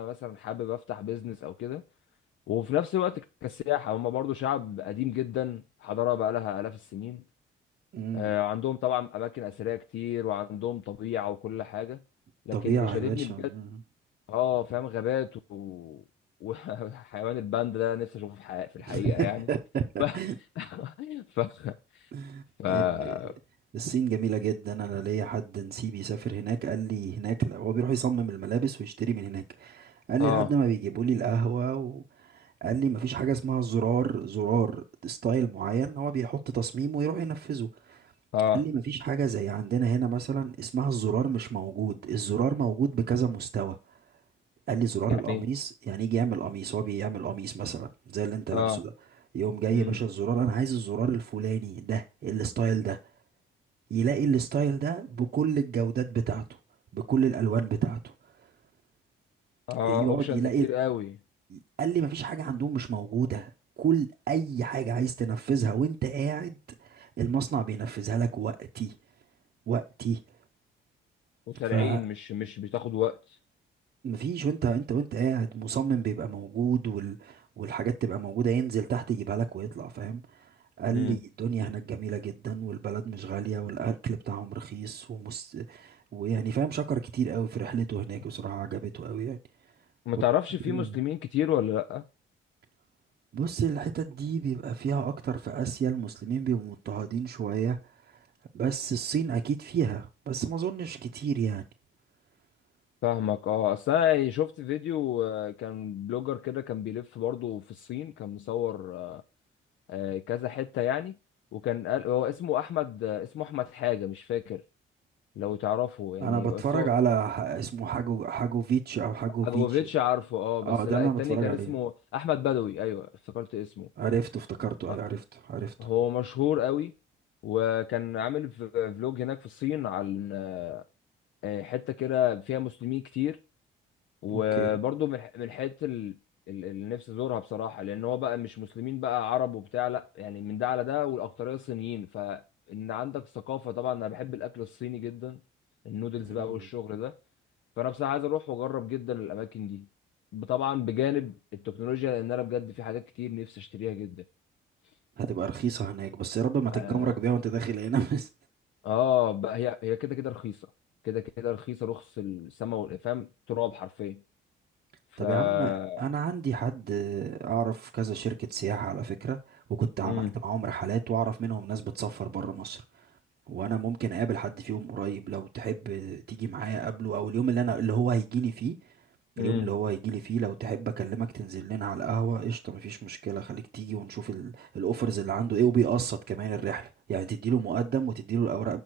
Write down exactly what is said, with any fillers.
مثلا حابب افتح بيزنس او كده، وفي نفس الوقت كسياحه. هم برضو شعب قديم جدا، حضاره بقى لها الاف السنين. امم. آه، عندهم طبعا اماكن اثريه كتير، وعندهم طبيعه وكل حاجه. لكن اللي طبيعة يا شددني باشا. بجد، مم. اه فاهم، غابات و... وحيوان الباندا ده نفسي اشوفه في الحقيقه، في الحقيقه يعني. ف... ف... ف... الصين جميلة جدا. أنا ليا حد نسيب يسافر هناك، قال لي هناك لا، هو بيروح يصمم الملابس ويشتري من هناك. قال لي لحد اه ما بيجيبوا لي القهوة، وقال لي مفيش حاجة اسمها زرار زرار ستايل معين، هو بيحط تصميم ويروح ينفذه. قال لي اه مفيش حاجة زي عندنا هنا مثلا اسمها الزرار مش موجود، الزرار موجود بكذا مستوى. قال لي زرار يعني القميص يعني يجي يعمل قميص، هو بيعمل قميص مثلا زي اللي انت لابسه اه ده، يقوم جاي يا باشا امم الزرار، انا عايز الزرار الفلاني ده الستايل ده، يلاقي الستايل ده بكل الجودات بتاعته، بكل الالوان بتاعته، اه يقعد اوبشنز كتير يلاقي. قوي. قال لي مفيش حاجه عندهم مش موجوده، كل اي حاجه عايز تنفذها وانت قاعد المصنع بينفذها لك وقتي وقتي. وسريعين، مش مش بتاخد وقت. فمفيش، وانت انت وانت قاعد مصمم بيبقى موجود، وال... والحاجات تبقى موجوده، ينزل تحت يجيبها لك ويطلع، فاهم. قال لي امم الدنيا هناك جميله جدا، والبلد مش غاليه، والاكل بتاعهم رخيص ومس... ويعني فاهم، شكر كتير قوي في رحلته هناك، بصراحه عجبته قوي يعني. ما قلت تعرفش في له مسلمين كتير ولا لا؟ بص، الحتت دي بيبقى فيها اكتر في اسيا، المسلمين بيبقوا مضطهدين شوية، بس الصين اكيد فيها، بس ما اظنش كتير يعني. فاهمك. اه اصل انا يعني شفت فيديو، آه، كان بلوجر كده كان بيلف برضه في الصين، كان مصور آه، آه، كذا حتة يعني. وكان قال هو اسمه احمد، آه، اسمه احمد حاجة مش فاكر، لو تعرفه انا يعني. بس بتفرج هو على ح- اسمه حاجو حاجوفيتش او حاجوفيتش. حاجوفيتش عارفه، اه اه، بس ده لا انا التاني بتفرج كان عليه. اسمه احمد بدوي، ايوه افتكرت اسمه. عرفته، افتكرته، انا عرفته عرفته. هو مشهور قوي، وكان عامل ف- فلوج هناك في الصين عن آه، آه، حتة كده فيها مسلمين كتير. اوكي. وبرضه من من الحتة ال- ال- اللي نفسي ازورها بصراحة، لان هو بقى مش مسلمين بقى عرب وبتاع، لا يعني من ده على ده، والاكترية صينيين. فان عندك ثقافة، طبعا انا بحب الاكل الصيني جدا، النودلز بقى مم. والشغل ده. فانا بصراحة عايز اروح واجرب جدا الاماكن دي، طبعا بجانب التكنولوجيا، لان انا بجد في حاجات كتير نفسي اشتريها جدا. هتبقى رخيصة هناك، بس يا رب ما تتجمرك انا بيها وانت داخل هنا بس. اه بقى هي هي كده كده رخيصة، كده كده رخيصة، رخص السما والفهم تراب حرفيا. ف طب يا عم، انا عندي حد اعرف كذا شركة سياحة على فكرة، وكنت عملت امم معاهم رحلات، واعرف منهم ناس بتسافر بره مصر، وانا ممكن اقابل حد فيهم قريب، لو تحب تيجي معايا قبله، او اليوم اللي انا اللي هو هيجيلي فيه، اليوم اللي امم هو هيجيلي فيه لو تحب اكلمك تنزل لنا على القهوة، قشطة، مفيش مشكلة، خليك تيجي ونشوف ال- الاوفرز اللي عنده ايه، وبيقسط كمان الرحلة، يعني تديله مقدم وتديله الاوراق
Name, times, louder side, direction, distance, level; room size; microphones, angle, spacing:
voice 1, 0.0-1.8 2.5-7.2 8.1-12.0 12.5-13.5 14.3-16.0 16.4-19.5 20.0-20.2 20.6-22.1 22.6-23.3 30.2-30.5 38.3-38.6 45.3-45.4 48.5-48.8 49.7-50.0 59.7-61.2 71.5-73.4 80.9-81.2 90.1-92.0 103.0-109.2 109.9-111.2 111.5-114.6 115.4-116.9 119.4-123.9 125.8-126.9 127.4-130.8 131.4-133.4 134.2-136.1 136.5-142.4 142.7-145.4 145.9-147.1 147.8-149.9 150.3-154.2 156.7-157.1 158.8-160.7 161.0-164.2 165.1-166.0 170.0-170.3 179.4-179.7, left 12 dB, 70° left, 0.5 m, -30 dB
voice 2, 7.9-8.3 12.5-13.8 18.9-20.3 22.1-23.2 23.7-38.1 38.5-44.0 44.7-48.9 49.3-53.0 53.9-56.4 56.9-58.1 58.4-58.5 59.8-60.7 61.5-63.5 63.8-69.0 69.7-70.2 71.5-72.0 74.0-89.4 90.7-91.0 93.3-97.8 98.0-98.2 98.5-101.6 116.2-119.8 120.7-121.7 124.0-125.7 134.3-134.7 146.3-146.7 155.2-158.3 165.2-173.1 173.5-178.9 179.4-188.8, right 7 dB, 50° right, 0.6 m, -30 dB
6.2 x 5.4 x 4.4 m
cardioid pair, 90°, 20 cm